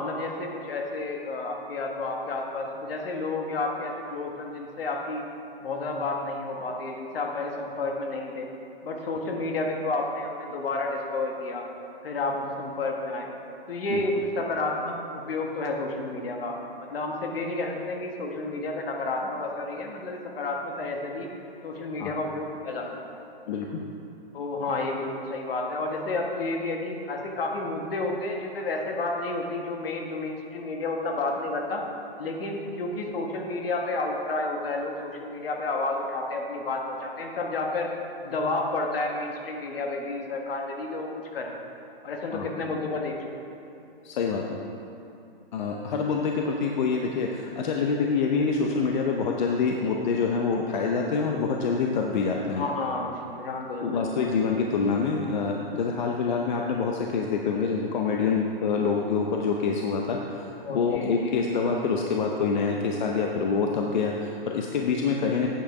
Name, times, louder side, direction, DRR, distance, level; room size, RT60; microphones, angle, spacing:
voice 1, 0.0-5.2 5.6-8.5 8.8-11.6 12.0-13.3 13.7-21.3 21.6-23.2 24.3-31.8 32.2-37.9 38.2-41.5 42.0-43.3 52.5-54.4 60.6-61.8, left 2 dB, 70° left, 1 dB, 1.5 m, -31 dB
voice 2, 23.5-23.9 42.3-42.5 44.0-44.6 45.5-52.6 53.8-60.2 60.7-65.5, left 5 dB, 50° left, 1 dB, 0.7 m, -26 dB
9.0 x 6.7 x 4.7 m, 2.7 s
hypercardioid pair, 150°, 30 cm